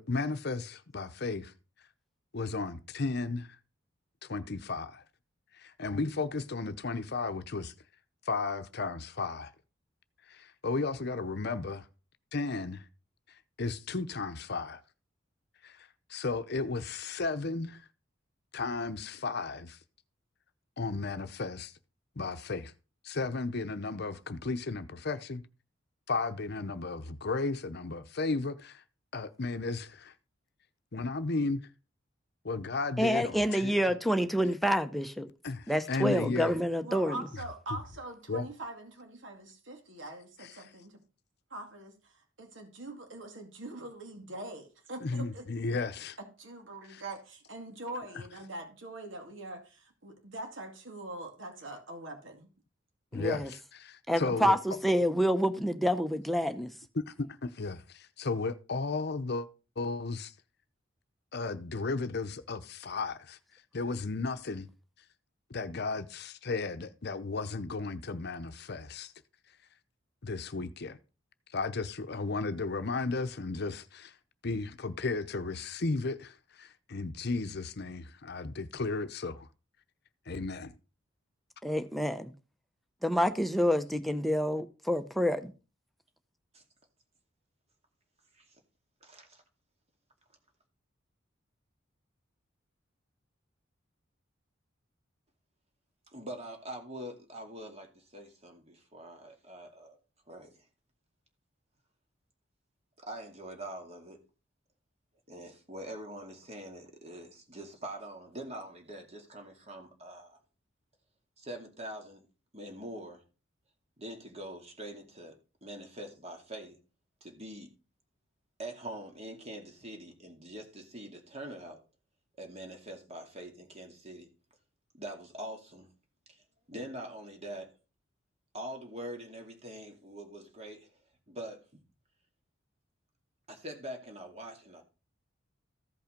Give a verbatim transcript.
Manifest by Faith was on ten twenty-five. And we focused on the twenty-five, which was five times five. But we also got to remember ten is two times five. So it was seven times five on Manifest by Faith. Seven being a number of completion and perfection. Five being a number of grace, a number of favor. Uh, man, it's, when I mean what God did. And in the year of twenty twenty-five, Bishop. That's twelve, government authority. Well, also, also twenty-five and twenty-five is fifty. I said something to Prophetess. It's a jubil. It was a jubilee day. Yes. A jubilee day. And joy, you know, that joy that we are, that's our tool. That's a, a weapon. Yes. As so, Apostle said, we're whooping the devil with gladness. Yeah. So with all those uh, derivatives of five, there was nothing that God said that wasn't going to manifest this weekend. So I just I wanted to remind us and just be prepared to receive it. In Jesus' name, I declare it so. Amen. Amen. The mic is yours, Deacon Dale, for a prayer. But I, I would I would like to say something before I, I uh, pray. I enjoyed all of it. And what everyone is saying is just spot on. Then not only that, just coming from uh, seven thousand and more, then to go straight into Manifest by Faith, to be at home in Kansas City and just to see the turnout at Manifest by Faith in Kansas City, that was awesome. Then not only that, all the word and everything was great, but I sat back and I watched and I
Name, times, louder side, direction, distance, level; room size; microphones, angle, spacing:
voice 1, 0.0-1.5 2.3-3.6 4.2-5.0 5.6-7.7 8.3-9.5 10.3-11.9 12.3-12.8 13.6-14.8 15.6-17.8 18.5-19.8 20.8-21.7 22.2-22.7 23.0-25.4 26.1-28.8 29.1-30.1 30.9-31.6 32.4-33.8 35.4-36.5 38.3-38.5 40.4-40.5 45.0-46.2 46.9-47.0 53.1-54.6 57.0-59.5 59.8-60.3 61.3-63.4 63.7-64.7 65.5-69.1 70.2-71.0 71.5-74.1 74.4-79.5 80.3-80.7, left 3 dB, 55° left, 0.8 m, -34 dB
voice 2, 33.0-35.3 35.7-37.3 53.1-53.5 54.1-56.7 81.6-82.3 83.0-85.5, equal, ahead, 0.8 m, -28 dB
voice 3, 36.8-41.0 41.5-45.8 46.2-52.5, right 2 dB, 70° right, 2.4 m, -43 dB
voice 4, 89.0-89.4 96.1-100.0 100.3-100.5 103.0-104.2 105.3-110.4 111.4-112.2 112.5-113.2 114.0-115.3 115.6-116.8 117.2-117.7 118.6-121.8 122.4-124.3 124.9-125.9 126.3-126.4 126.7-127.7 128.5-130.9 131.3-131.6 133.5-134.8, right 1 dB, 35° right, 2.4 m, -44 dB
14.5 x 5.6 x 5.2 m
head